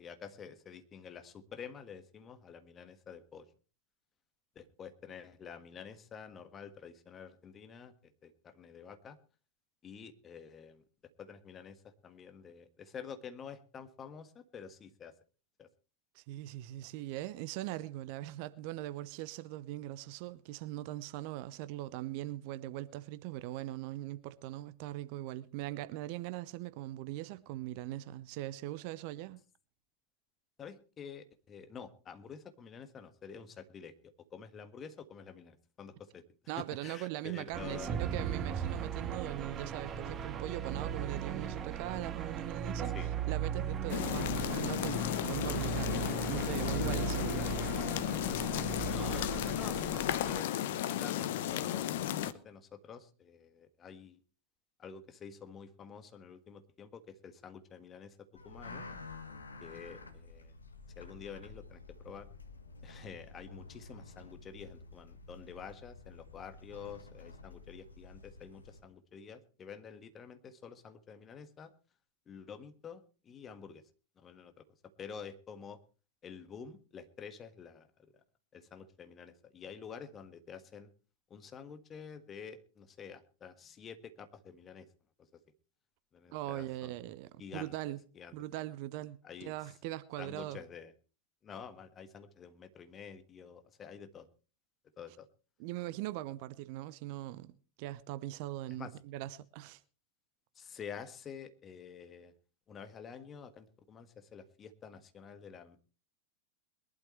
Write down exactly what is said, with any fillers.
Y acá se, se distingue la suprema, le decimos, a la milanesa de pollo. Después tenés la milanesa normal, tradicional argentina, este, carne de vaca. Y eh, después tenés milanesas también de, de cerdo, que no es tan famosa, pero sí se hace. Se hace. Sí, sí, sí, sí, ¿eh? Y suena rico, la verdad. Bueno, de por sí el cerdo es bien grasoso, quizás no tan sano hacerlo también vuel- de vuelta frito, pero bueno, no, no importa, ¿no? Está rico igual. Me dan ga- me darían ganas de hacerme como hamburguesas con milanesa. ¿Se, se usa eso allá? ¿Sabés qué? Eh, no, hamburguesa con milanesa no, sería un sacrilegio. O comes la hamburguesa o comes la milanesa. Son dos cosas distintas. No, pero no con la misma carne, Pero sino que me imagino metiendo, no, ya sabes, por ejemplo, el pollo panado, como le diríamos nosotros acá, la familia milanesa, sí. la metes dentro de la masa, no con, con doble carne. No sé, o igual es similar. No, no, no. De nosotros eh, hay algo que se hizo muy famoso en el último tiempo, que es el sándwich de milanesa tucumano, que eh, si algún día venís lo tenés que probar. Eh, hay muchísimas sangucherías en Tucumán, donde vayas, en los barrios, eh, hay sangucherías gigantes, hay muchas sangucherías que venden literalmente solo sándwiches de milanesa, lomito y hamburguesa, no venden otra cosa, pero es como el boom, la estrella es la, la- el sándwich de milanesa. Y hay lugares donde te hacen un sándwich de, no sé, hasta siete capas de milanesa, una cosa así. ¿Entendés? O Oh, sea, ya, ya, son ya, ya. Brutal, gigantes, gigantes. brutal, brutal. Hay Quedas, quedas sándwiches cuadrado. de, no, mal, hay sándwiches de un metro y medio, o sea, hay de todo, de todo, de todo. Yo me imagino para compartir, ¿no? Si no, quedas tapizado Es en más, grasa. se hace eh, una vez al año, acá en Tucumán se hace la fiesta nacional de la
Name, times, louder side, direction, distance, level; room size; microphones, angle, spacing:
voice 1, 0.0-3.5 4.6-9.2 9.8-10.8 11.2-15.1 15.6-15.7 30.6-33.9 34.3-36.2 36.6-38.0 42.9-43.1 47.3-47.5 48.9-50.5 50.9-54.2 54.8-58.2 58.4-58.8 59.6-60.5 61.0-62.3 62.8-71.7 72.3-73.8 74.2-74.6 75.0-75.8 76.2-77.9 78.5-80.9 81.3-84.9 86.1-87.0 87.4-87.8 88.1-88.4 89.2-89.7 90.2-90.9 91.4-94.3 95.0-95.3 98.8-99.0 100.6-102.3 102.7-105.8, left 6 dB, 25° left, 1.6 m, -49 dB
voice 2, 16.1-29.4 36.5-42.9 43.3-47.6 86.3-88.0 88.3-90.6 95.6-97.5 97.8-99.8, right 15 dB, 45° right, 0.8 m, -41 dB
sound 1, 37.5-50.4, right 8 dB, 25° right, 1.1 m, -37 dB
sound 2, 43.9-52.3, left 12 dB, 55° left, 0.9 m, -34 dB
Boat Ramp, 58.3-68.8, left 3 dB, 75° left, 1.5 m, -51 dB
22.0 x 12.0 x 3.2 m
figure-of-eight pair, 90°, 0 cm